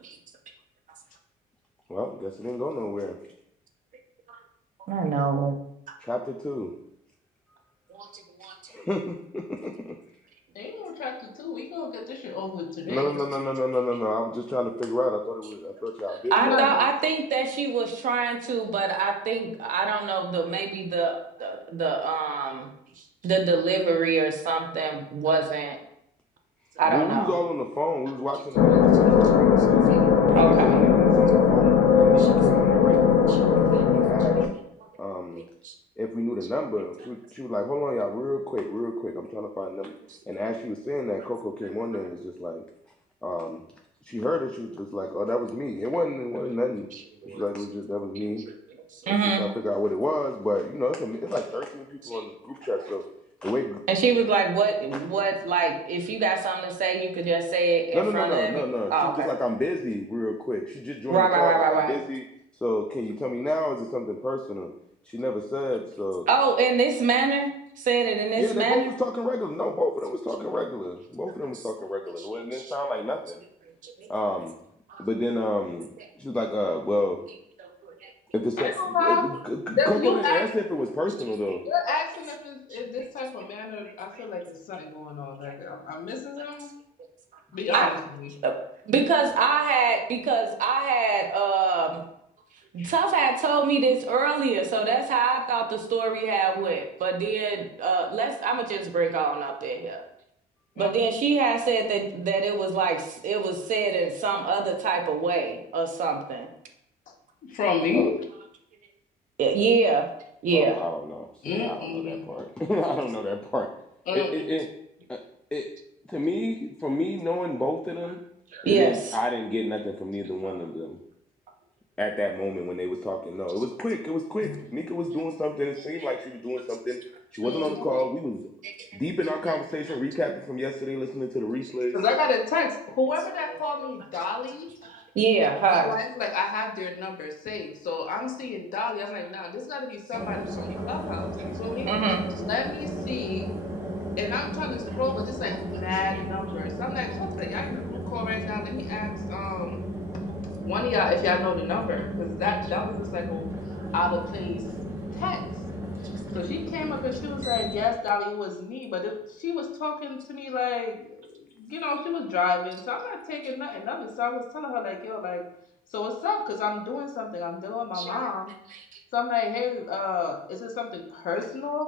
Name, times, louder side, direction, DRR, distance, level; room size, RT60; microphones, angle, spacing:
voice 1, 1.9-3.2 6.0-6.7 8.7-10.0 12.9-16.6 26.9-29.8 30.3-34.3 35.0-35.4 36.0-39.9 40.3-42.6 43.2-43.6 44.0-46.9 47.3-48.4 49.1-53.0 53.4-53.8 57.9-62.2 62.6-64.7 65.0-66.3 68.4-73.4 74.1-74.6 75.0-75.9 76.2-77.2 78.3-81.6 107.9-108.1 110.5-113.7 114.1-114.7 115.1-115.2 115.5-115.7 116.1-118.2 118.6-121.0 122.0-127.0 127.3-128.4 128.9-132.0, left 1 dB, 5° left, 2 dB, 0.3 m, -29 dB
voice 2, 4.9-5.6 7.9-8.1 8.4-8.5 16.3-22.7 23.2-25.8 26.8-27.3 30.4-30.8 32.2-32.3 33.3-33.4 35.6-35.7 47.2-47.4 49.0-49.4 52.1-52.2 53.9-58.6 58.9-59.3 61.1-62.0 66.3-67.5 67.8-68.9 72.2-72.3 72.5-72.7 73.8-74.1 74.9-75.0 77.8-78.1 85.4-85.5 87.7-87.9 88.4-88.5 88.9-92.0 92.7-100.0 100.8-106.5 109.4-110.1 110.4-110.8 118.5-118.9 120.4-120.6 134.9-135.9 141.9-142.2 167.9-168.3 168.7-168.8, right 4 dB, 55° right, 5 dB, 0.7 m, -24 dB
voice 3, 10.5-13.1 16.4-16.7 78.6-79.2 79.7-80.4 81.7-86.7 87.5-88.3 92.8-92.9 100.8-101.1 107.4-108.2 111.4-112.2 114.1-114.3 124.4-124.6 127.4-127.8 131.9-134.7 135.7-141.9 142.4-143.5 144.2-149.8 150.6-153.4 153.9-154.7 155.1-155.4 156.0-165.4 165.9-168.5 169.1-171.8, left 4 dB, 60° left, 4 dB, 0.7 m, -30 dB
sound 1, 28.6-34.5, left 7 dB, 90° left, 0.4 m, -18 dB
sound 2, 140.1-157.9, equal, 15° right, 0.9 m, -34 dB
4.8 x 3.5 x 2.5 m, 0.74 s
cardioid pair, 110°, 15 cm